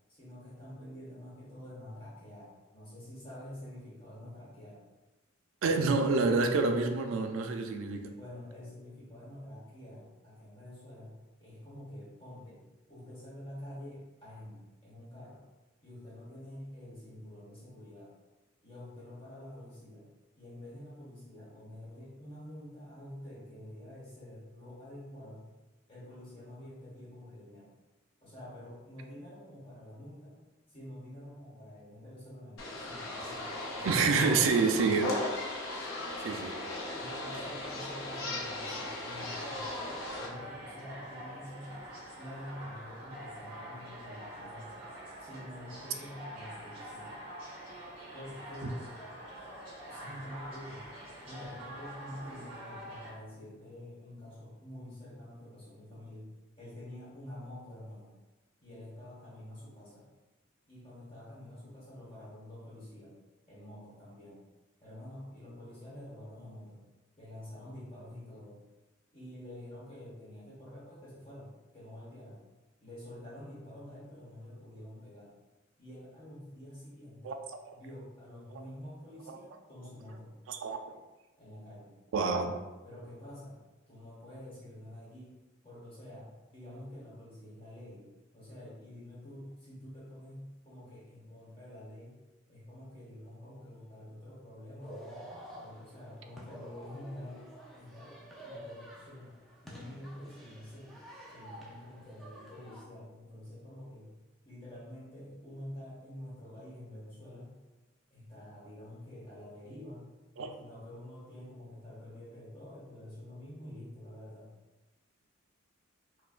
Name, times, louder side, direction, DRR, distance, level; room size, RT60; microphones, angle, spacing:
voice 1, 0.1-4.8 8.1-11.1 11.4-12.6 12.9-15.4 15.8-18.1 18.6-20.1 20.4-25.5 25.9-27.7 28.2-30.4 30.7-35.2 37.0-39.7 40.2-41.7 42.2-44.8 45.2-47.2 48.1-49.0 49.8-50.8 51.2-56.3 56.6-58.1 58.6-60.1 60.7-63.2 63.5-64.5 64.8-66.8 67.2-68.6 69.1-72.4 72.8-75.3 75.8-77.3 77.7-80.3 81.4-82.0 82.8-83.6 83.9-85.3 85.6-88.1 88.3-92.1 92.5-95.2 95.6-97.5 97.7-99.3 99.6-101.0 101.3-104.1 104.4-107.5 108.1-110.1 110.6-114.5, left 1 dB, 25° left, -8 dB, 1.4 m, -48 dB
voice 2, 5.6-8.1 33.8-35.1 36.2-36.6 77.2-77.3 77.7-77.8 78.5-78.6 79.3-79.4 80.5-80.8 82.1-82.6 110.4-110.5, right 4 dB, 70° right, 6 dB, 0.3 m, -28 dB
sound 1, 32.6-40.3, left 2 dB, 75° left, 0.7 m, -37 dB
sound 2, 36.0-53.1, right 1 dB, 30° right, 1.0 m, -47 dB
sound 3, 94.8-102.8, equal, ahead, 0.4 m, -50 dB
4.3 x 2.2 x 2.4 m, 1.1 s
head